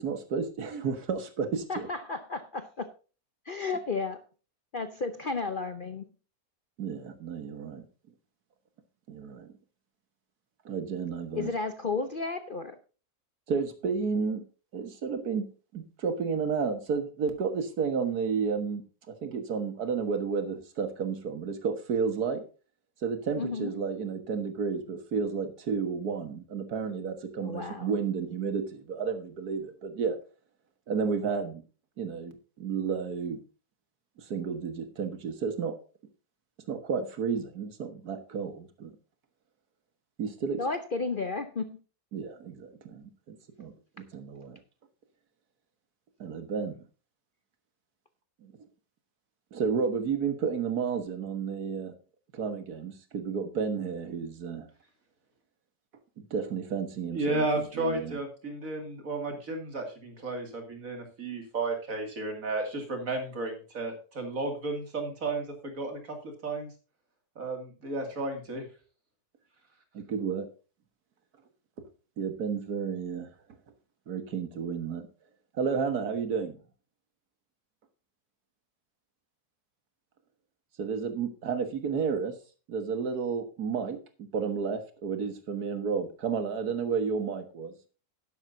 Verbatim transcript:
not supposed to. We're not supposed to. Yeah, that's it's kind of alarming. Yeah, no, you're right. You're right. Oh, Jen, I've Is it as cold yet, or? So it's been, it's sort of been dropping in and out. So they've got this thing on the, um, I think it's on, I don't know where the weather stuff comes from, but it's got feels like. So the temperature is mm-hmm. like, you know, ten degrees, but feels like two or one. And apparently that's a combination wow. of wind and humidity, but I don't really believe it. But yeah. And then we've had, you know, low single digit temperatures. So it's not, it's not quite freezing. It's not that cold, but you still... Ex- no, it's getting there. Yeah, exactly. It's not, it's on the way. Hello, Ben. So, Rob, have you been putting the miles in on the uh, climate games? Because we've got Ben here who's uh, definitely fancying himself. Yeah, I've tried to. I've been doing, well, my gym's actually been closed, so I've been doing a few five Ks here and there. It's just remembering to, to log them sometimes. I've forgotten a couple of times. Um, but yeah, trying to. Yeah, good work. Yeah, Ben's very, uh, very keen to win that. Hello, Hannah. How are you doing? So there's a, Hannah, if you can hear us, there's a little mic bottom left, or it is for me and Rob. Come on, I don't know where your mic was.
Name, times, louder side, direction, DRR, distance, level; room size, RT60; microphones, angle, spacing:
voice 1, 0.0-1.9 6.8-7.9 9.1-9.5 10.7-11.5 13.5-14.4 14.7-18.8 19.2-22.4 23.0-30.2 30.9-31.6 32.0-33.4 34.2-35.8 36.7-38.9 40.2-40.6 42.1-44.6 46.2-46.8 48.4-48.5 49.5-51.9 52.3-54.7 56.2-58.2 69.9-70.5 72.2-73.3 74.1-75.1 75.6-76.6 80.8-82.4 82.7-87.9, right 5 dB, 85° right, 8 dB, 2.0 m, -32 dB
voice 2, 1.7-2.9 3.5-4.2 4.7-6.1 11.3-12.8 23.4-23.7 27.4-27.9 40.6-41.8, left 4 dB, 45° left, 8 dB, 0.8 m, -33 dB
voice 3, 57.1-66.0 66.4-66.7 67.4-68.6, right 2 dB, 60° right, 4 dB, 2.8 m, -33 dB
12.0 x 10.5 x 2.7 m, 0.35 s
omnidirectional pair, 1.6 m